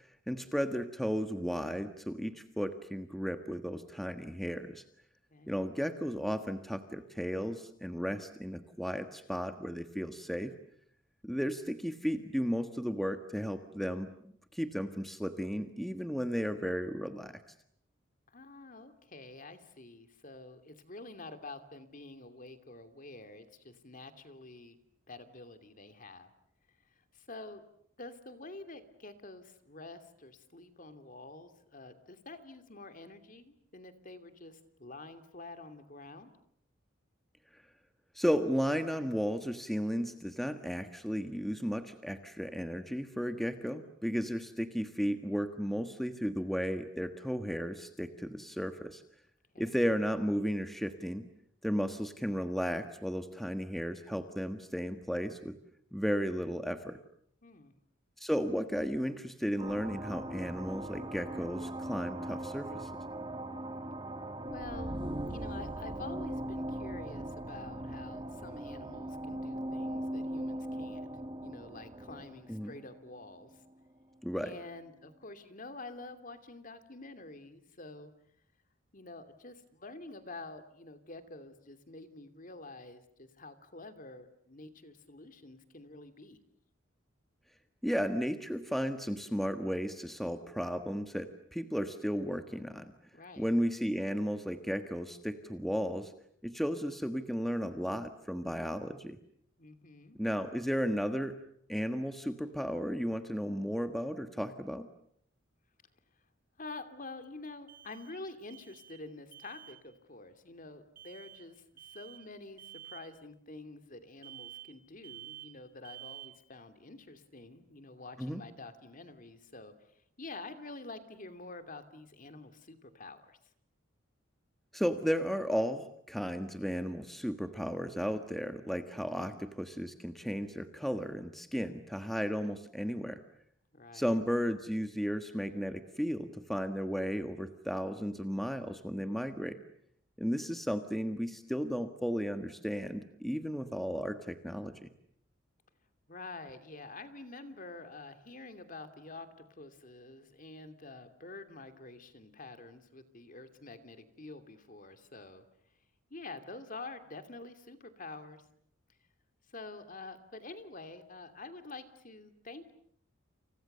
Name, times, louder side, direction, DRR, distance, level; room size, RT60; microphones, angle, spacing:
voice 1, 0.3-4.8 5.5-10.5 11.2-14.1 14.5-17.4 38.1-49.0 49.6-51.2 51.6-55.5 55.9-57.0 58.2-62.9 72.5-72.7 74.2-74.5 87.8-92.9 93.4-96.1 96.4-99.2 100.2-101.4 101.7-104.9 118.2-118.4 124.7-133.2 133.9-139.6 140.2-144.9, equal, ahead, 8 dB, 1.4 m, -34 dB
voice 2, 18.3-24.8 25.1-26.3 27.1-27.6 28.0-36.3 43.6-43.8 49.5-49.8 57.4-57.7 64.4-64.9 65.3-71.1 71.4-73.6 74.4-78.1 78.9-86.4 93.1-93.5 99.6-100.2 106.6-123.4 129.2-129.4 133.7-134.1 146.1-155.4 156.1-158.4 159.5-162.7, left 2 dB, 40° left, 9 dB, 2.7 m, -48 dB
sound 1, 59.6-73.7, right 1 dB, 25° right, 2.1 m, -39 dB
sound 2, 107.7-108.3 108.5-109.1 109.3-109.8 111.0-111.5 111.8-112.3 112.6-113.1 114.2-114.8 115.0-115.6 115.8-116.4, right 12 dB, 45° right, 2.4 m, -50 dB
30.0 x 28.5 x 6.8 m, 0.67 s
head